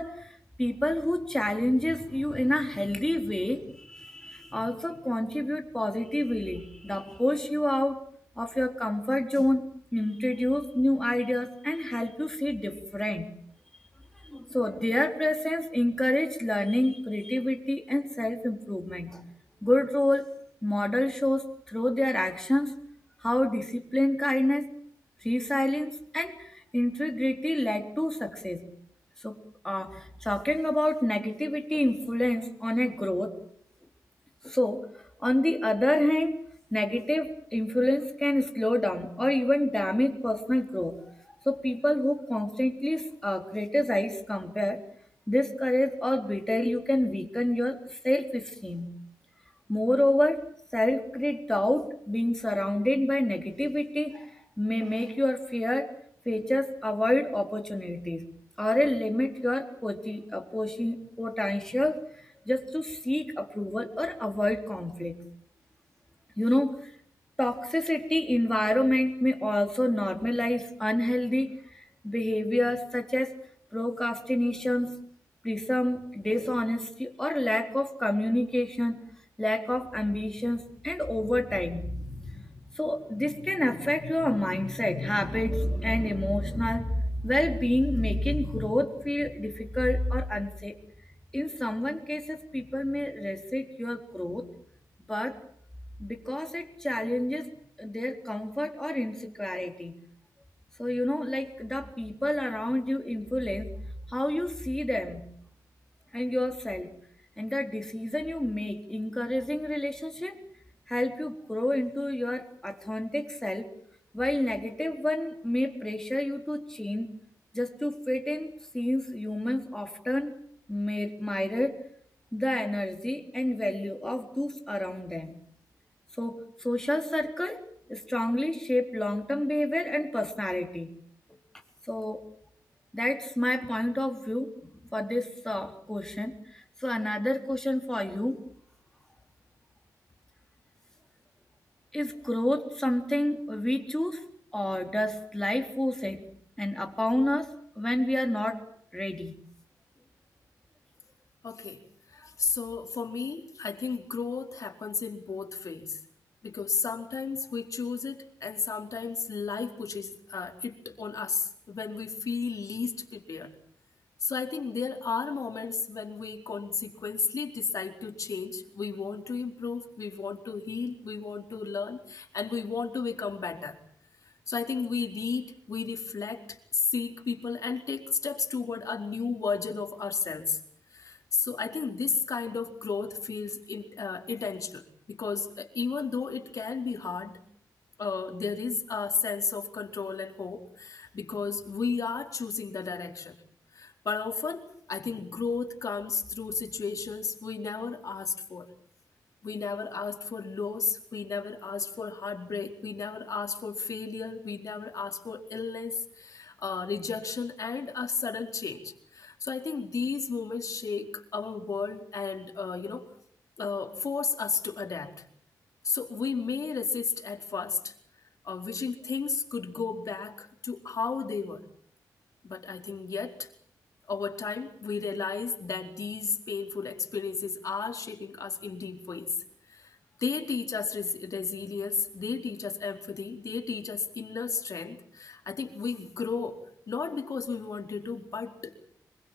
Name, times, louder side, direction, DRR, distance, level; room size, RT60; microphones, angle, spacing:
voice 1, 0.0-8.0 8.4-13.3 14.2-19.2 19.6-20.3 20.6-22.7 23.2-24.7 25.2-28.7 29.2-29.4 29.6-33.3 34.4-34.8 35.2-36.4 36.7-41.1 41.5-44.8 45.3-48.9 49.7-50.4 50.7-54.3 54.6-55.9 56.3-58.2 58.6-65.2 66.4-66.9 67.4-73.3 73.7-75.0 75.4-79.1 79.4-82.5 82.7-90.7 91.3-94.4 95.1-95.4 96.0-97.5 97.8-100.0 100.8-103.7 104.1-105.2 106.1-106.9 107.4-110.4 110.9-113.7 114.1-117.2 117.5-120.3 120.7-121.8 122.3-125.3 126.2-127.6 127.9-130.9 131.9-132.2 132.9-134.5 134.9-138.4 141.9-144.2 144.5-146.2 146.6-147.5 147.8-148.6 148.9-149.3, left 1 dB, 5° left, 4 dB, 4.1 m, -28 dB
voice 2, 151.4-151.8 152.1-156.0 156.4-163.5 164.2-173.8 174.2-180.6 180.9-184.8 185.1-187.4 188.0-193.4 193.7-198.7 199.4-213.1 213.6-215.1 215.8-217.9 218.4-221.6 222.4-223.5 224.1-229.3 229.7-236.6 236.9-238.9, left 5 dB, 55° left, 4 dB, 4.4 m, -33 dB
25.5 x 22.5 x 7.6 m, 0.64 s
cardioid pair, 90°, 7 cm